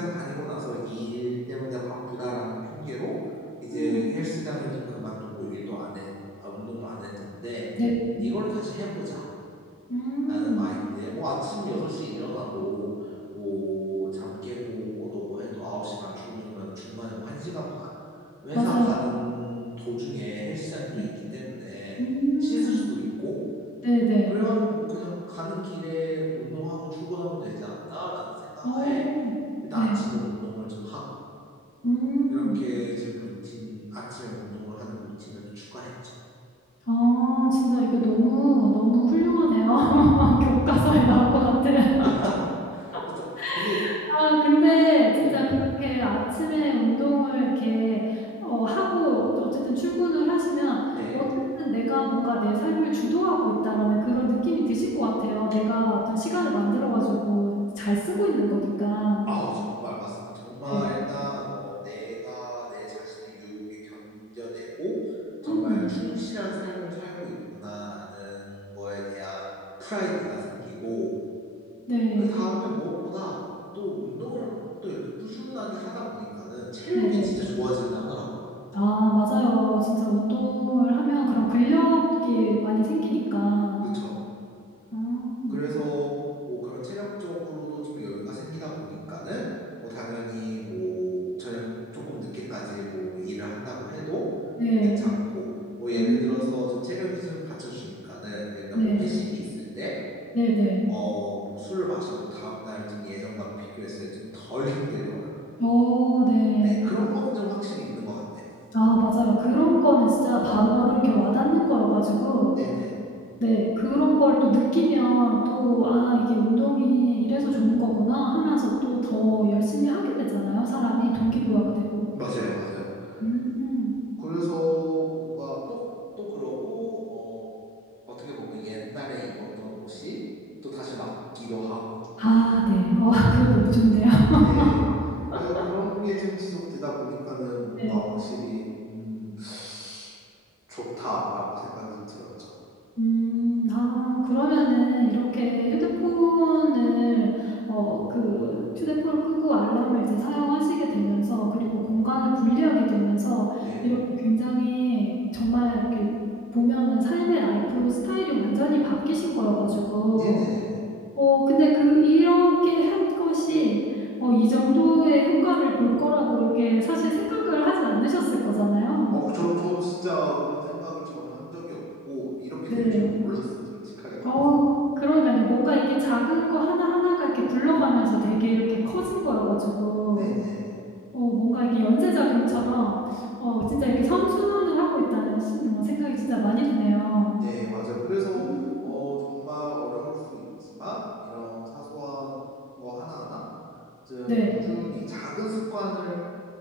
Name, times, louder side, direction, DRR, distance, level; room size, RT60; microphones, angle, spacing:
voice 1, 0.0-3.1 3.6-6.1 6.4-7.7 8.2-9.2 10.3-17.9 18.4-22.0 22.4-23.4 24.3-29.0 29.6-31.0 32.3-36.1 42.0-42.3 42.7-43.8 45.2-45.4 50.9-51.2 59.3-65.0 65.4-69.5 69.8-71.1 72.2-73.4 73.7-78.5 83.8-84.2 85.5-86.1 86.5-89.4 89.8-94.2 94.8-95.5 95.8-99.9 100.9-105.3 106.6-108.4 112.5-112.9 122.1-123.2 124.2-125.8 126.2-127.5 128.1-130.2 130.6-131.1 131.3-132.0 134.4-134.8 135.3-140.1 140.7-142.5 153.6-153.9 160.1-160.8 169.1-174.3 180.1-180.7 187.4-192.3 192.8-193.4 194.1-196.1, equal, 15° right, -9 dB, 2.2 m, -32 dB
voice 2, 3.7-4.1 7.8-7.9 8.2-8.3 9.9-10.6 18.5-18.9 22.0-22.8 23.8-24.4 28.6-29.3 29.7-30.0 31.8-32.6 36.9-42.3 42.9-43.0 43.4-51.2 51.6-59.3 60.7-60.9 65.4-65.9 71.9-72.4 76.9-77.3 78.7-83.9 84.9-85.6 94.6-95.0 96.0-96.3 98.7-99.1 100.3-100.8 105.6-106.9 108.7-112.5 113.4-122.0 123.2-123.9 132.2-134.7 135.3-135.6 137.8-138.0 143.0-156.1 156.5-160.4 161.2-163.8 164.2-169.2 172.7-173.2 174.2-180.3 181.1-187.4 188.4-188.9 194.3-194.6, right 1 dB, 35° left, -7 dB, 1.4 m, -22 dB
7.6 x 6.2 x 5.9 m, 2.4 s
head